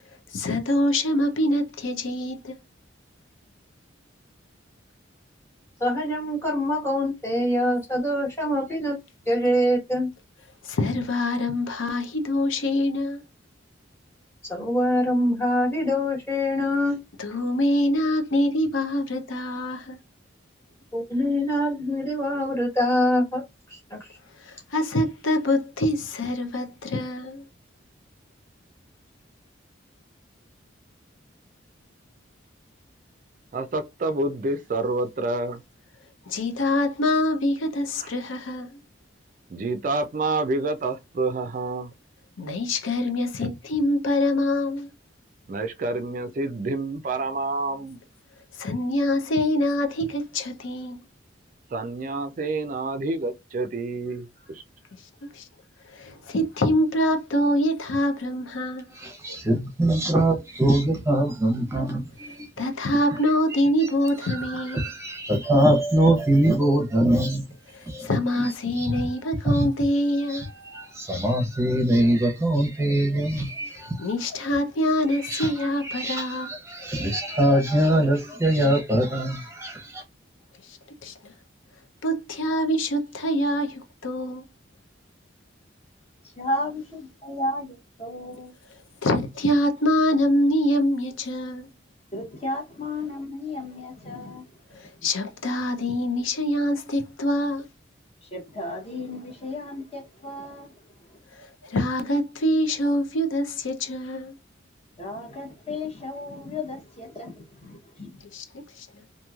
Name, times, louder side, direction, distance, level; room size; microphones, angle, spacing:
voice 1, 0.3-2.6 10.6-13.2 17.2-20.0 24.4-27.5 36.3-38.7 42.4-44.9 48.6-51.0 55.3-55.5 55.9-58.9 62.6-64.9 67.7-70.5 74.0-76.5 80.7-81.3 82.0-84.4 89.0-91.7 94.8-97.7 101.6-104.3 108.3-108.4 108.8-108.9, left 1 dB, 80° left, 0.6 m, -25 dB
voice 2, 5.8-9.0 9.3-10.1 14.5-17.0 20.9-23.4 23.9-24.0, left 1 dB, 15° left, 1.1 m, -24 dB
voice 3, 33.5-35.6 38.0-38.1 39.5-41.9 45.5-48.0 51.7-54.6, right 2 dB, 40° right, 0.3 m, -28 dB
voice 4, 59.0-62.5 64.4-67.4 67.9-68.1 68.8-69.0 69.4-69.7 70.3-74.1 75.2-80.0, right 1 dB, 15° right, 0.7 m, -23 dB
voice 5, 86.2-88.5 92.1-94.5 98.2-100.7 101.1-101.2 105.0-108.2, left 1 dB, 30° left, 0.8 m, -34 dB
3.0 x 2.6 x 2.3 m
head